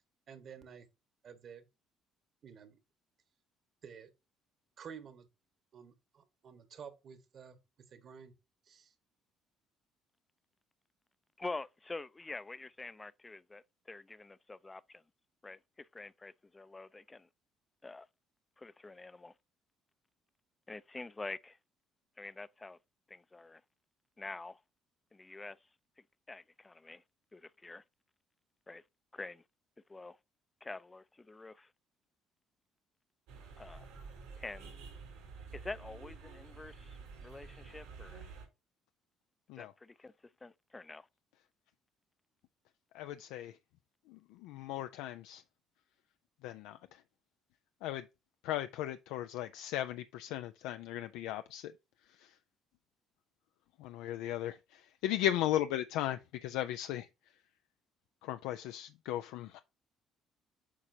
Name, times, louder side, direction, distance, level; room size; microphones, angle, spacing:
voice 1, 0.3-0.9 1.2-1.6 2.4-2.8 3.8-4.1 4.8-5.3 5.7-7.6 7.9-8.3 8.6-8.9, right 7 dB, 55° right, 1.6 m, -51 dB
voice 2, 11.4-15.0 15.4-17.3 17.8-18.1 18.6-19.3 20.7-21.6 22.2-22.8 23.1-23.6 24.2-24.6 25.1-25.6 26.3-27.0 27.3-27.8 28.7-28.8 29.1-29.4 29.9-30.2 30.6-31.7 33.6-33.9 34.4-34.8 35.5-38.3 39.6-40.1 40.4-41.1, left 3 dB, 20° left, 0.5 m, -46 dB
sound 1, 33.3-38.5, right 5 dB, 85° right, 3.6 m, -50 dB
voice 3, 42.9-43.6 44.1-45.4 46.4-47.0 47.8-48.0 48.4-51.7 52.2-52.3 53.8-57.1 58.2-59.6, left 12 dB, 80° left, 0.4 m, -36 dB
8.4 x 4.8 x 2.8 m
hypercardioid pair, 60°, 0 cm